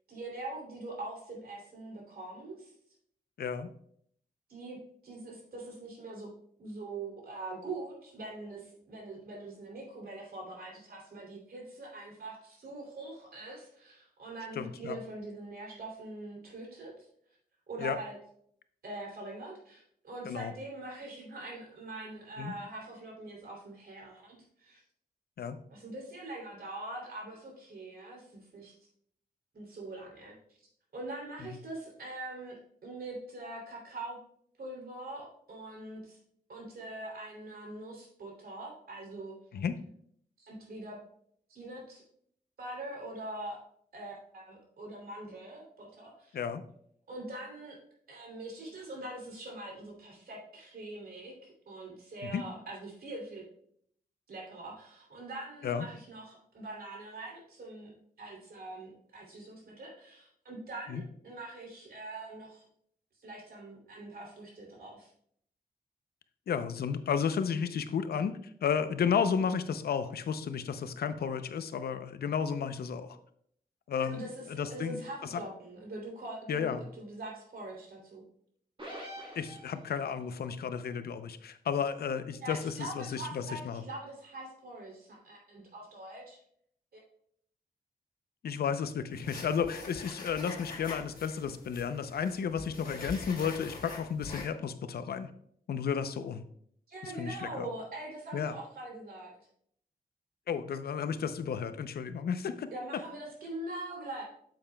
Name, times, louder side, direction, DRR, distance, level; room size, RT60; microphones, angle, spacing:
voice 1, 0.1-2.7 4.5-4.8 5.0-6.3 6.6-16.9 17.7-18.2 18.8-24.8 25.7-28.7 29.5-30.3 30.9-32.6 32.8-34.2 34.6-36.2 36.5-39.3 40.4-41.0 41.5-42.0 42.6-43.6 43.9-46.4 47.1-47.8 48.1-53.4 54.3-57.9 58.2-62.6 63.2-65.1 74.0-78.2 82.4-86.4 96.9-99.3 102.7-104.2, right 2 dB, 70° right, -1 dB, 2.9 m, -43 dB
voice 2, 3.4-3.7 14.6-15.0 17.8-18.0 20.2-20.5 22.4-22.5 25.4-25.6 31.4-31.5 39.5-39.7 46.3-46.6 52.2-52.4 55.6-55.9 60.9-61.0 66.5-73.2 73.9-75.0 75.3-75.4 76.5-76.8 79.4-83.8 88.4-95.3 95.7-96.4 97.0-97.7 98.3-98.5 100.5-102.7, left 7 dB, 80° left, 11 dB, 0.6 m, -33 dB
sound 1, 78.8-80.2, equal, 35° right, 2.9 m, -45 dB
sound 2, 89.1-94.5, left 3 dB, 60° left, 2.2 m, -44 dB
8.5 x 7.8 x 2.3 m, 0.67 s
wide cardioid pair, 100°, 16 cm